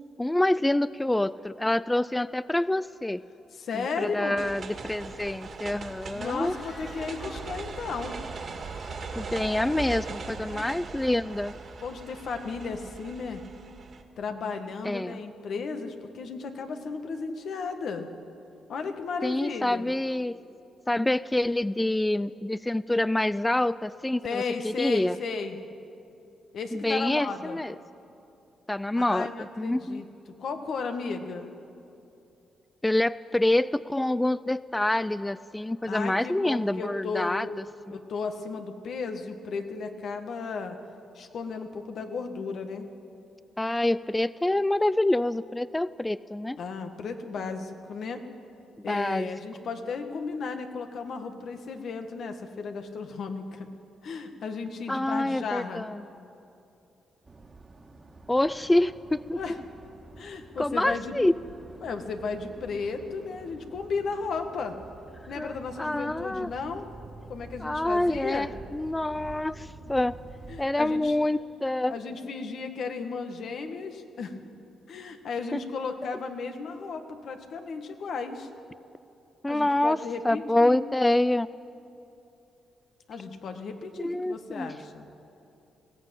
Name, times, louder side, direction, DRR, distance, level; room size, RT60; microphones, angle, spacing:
voice 1, 0.2-3.2 3.7-6.5 9.2-11.5 14.8-15.2 19.2-20.4 20.9-25.2 26.7-27.7 28.7-30.0 32.8-38.0 43.6-46.6 48.9-49.3 54.9-56.0 58.3-59.4 60.6-61.3 65.4-66.5 67.6-70.2 70.6-71.9 75.5-75.6 79.4-80.0 80.2-81.5 84.0-84.7, left 1 dB, 15° left, 16 dB, 0.4 m, -26 dB
voice 2, 3.5-4.4 6.1-8.2 9.6-10.0 10.5-10.7 11.8-13.4 14.2-18.1 18.7-19.9 24.2-25.6 26.5-27.6 28.9-30.1 30.4-31.5 35.8-37.5 37.9-40.8 41.2-42.8 46.6-48.2 48.8-53.7 54.0-55.9 59.3-59.6 60.2-61.3 61.8-64.8 65.3-66.9 67.3-68.5 70.5-71.1 71.9-74.3 74.9-78.5 79.5-80.8 83.1-85.1, left 4 dB, 70° left, 6 dB, 1.7 m, -34 dB
sound 1, 4.4-14.0, right 4 dB, 55° right, 2.2 m, -39 dB
Cheering / Crowd, 6.2-10.8, left 2 dB, 45° left, 3.4 m, -52 dB
sound 2, 57.2-70.7, right 3 dB, 30° right, 1.7 m, -48 dB
19.5 x 15.5 x 8.9 m, 2.8 s
cardioid pair, 65°, 0 cm